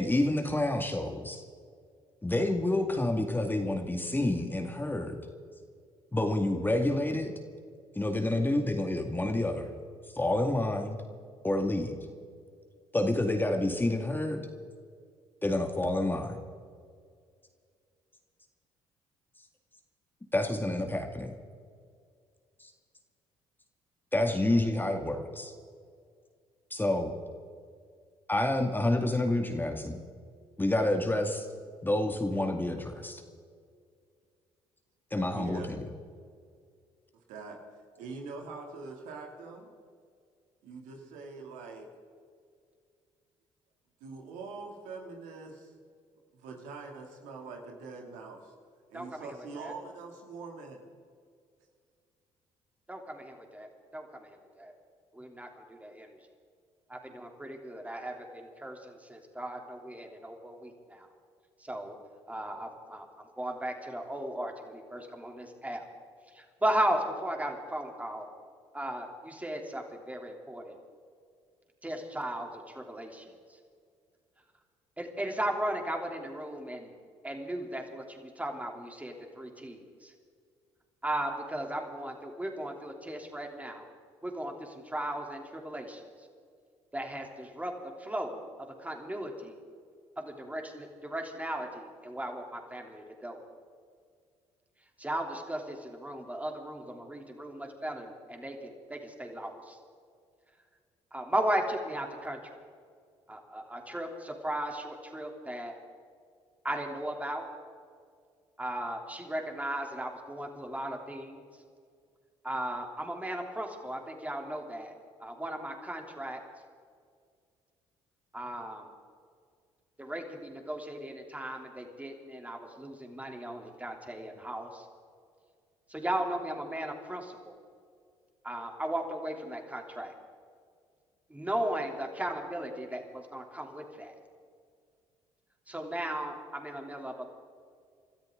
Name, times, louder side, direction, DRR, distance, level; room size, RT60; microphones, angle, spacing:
voice 1, 0.0-1.4 2.2-5.2 6.1-7.3 7.9-9.7 10.1-11.0 11.4-11.9 12.9-14.5 15.4-16.4 20.3-21.3 22.6-22.7 24.1-25.5 26.7-27.1 28.3-30.0 30.6-31.5 31.8-33.2 35.1-35.8, left 1 dB, 15° left, 4 dB, 2.2 m, -28 dB
voice 2, 35.3-35.7 37.3-37.6 38.0-39.7 40.6-41.9 44.0-45.7 46.3-48.5 48.9-50.8, right 4 dB, 80° right, 2 dB, 2.8 m, -43 dB
voice 3, 48.9-49.7 52.9-54.7 55.1-56.1 56.9-61.1 61.6-61.9 62.3-63.0 63.4-65.9 66.3-68.3 68.7-70.8 71.8-73.3 75.0-76.9 77.2-80.1 81.0-83.9 84.2-86.1 86.9-87.7 88.0-88.4 88.8-89.5 90.2-93.4 95.0-99.8 101.1-102.4 103.3-105.7 106.6-107.4 108.6-111.4 112.4-114.9 115.2-116.4 118.3-118.9 120.0-124.8 125.9-127.5 128.4-130.1 131.3-134.1 135.7-137.2, right 1 dB, 10° right, 2 dB, 3.4 m, -36 dB
26.5 x 13.5 x 3.9 m, 2.1 s
hypercardioid pair, 60°, 13 cm